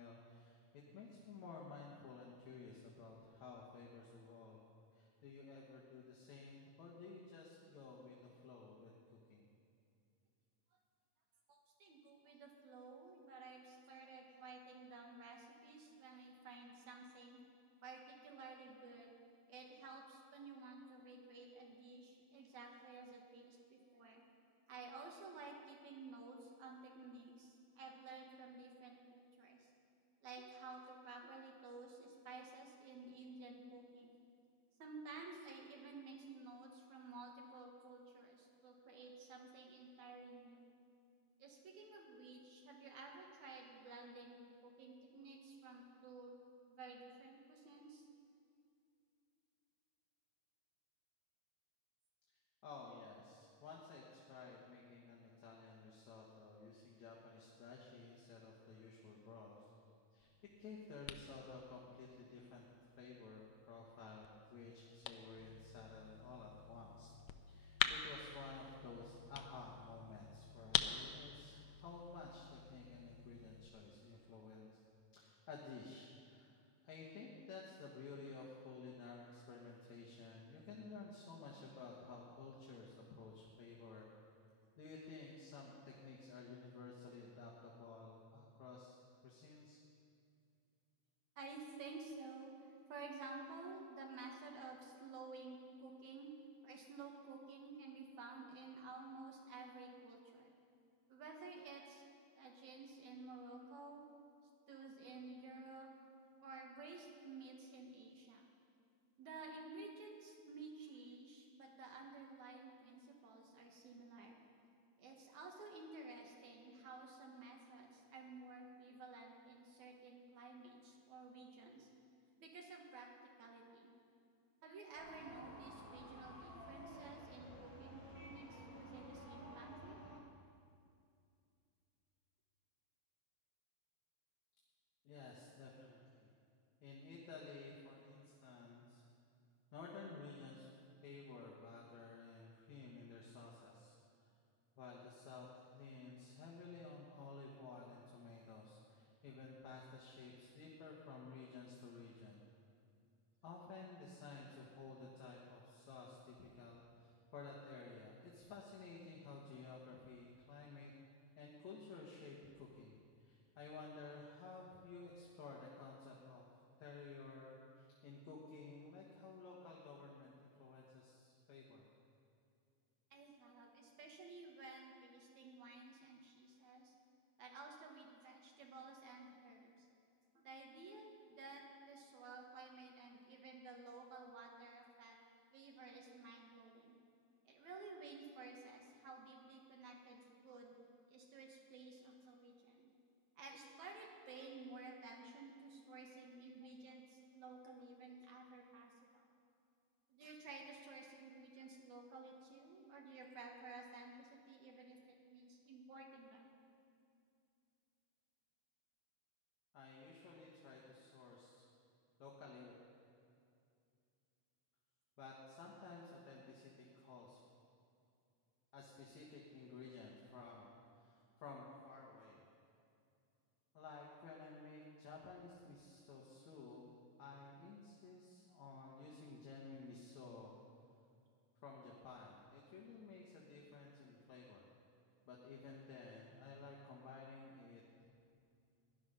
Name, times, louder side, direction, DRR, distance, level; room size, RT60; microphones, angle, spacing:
voice 1, 0.0-4.6 4.9-8.9 9.3-9.5 52.6-59.7 60.1-60.3 60.6-62.7 63.0-67.1 67.5-74.8 75.1-76.5 76.8-84.1 84.8-89.8 135.0-136.3 136.8-139.0 139.7-143.9 144.8-152.4 153.4-160.9 161.4-166.4 166.8-171.9 209.7-211.6 212.2-212.7 215.2-217.4 218.7-220.7 221.0-222.4 223.7-226.9 227.2-230.6 231.6-234.6 235.3-238.1, left 4 dB, 70° left, -4 dB, 2.7 m, -55 dB
voice 2, 11.8-17.4 17.8-19.1 19.5-24.2 24.7-29.7 30.2-34.2 34.8-40.6 41.4-46.4 46.7-48.1 91.4-92.5 92.9-96.3 96.6-100.6 101.1-102.0 102.4-104.0 104.7-105.9 106.4-108.5 109.2-114.4 115.0-121.9 122.4-123.1 123.4-123.9 124.6-130.0 173.1-176.9 177.4-179.9 180.3-185.2 185.5-187.0 187.4-190.7 191.1-192.9 193.4-199.3 200.1-205.0 205.2-206.6, right 3 dB, 75° right, 1 dB, 3.0 m, -54 dB
sound 1, 60.2-73.7, left 10 dB, 90° left, 1.3 m, -46 dB
sound 2, 124.9-130.2, equal, 20° left, 4.8 m, -54 dB
17.0 x 11.5 x 5.5 m, 2.4 s
omnidirectional pair, 3.3 m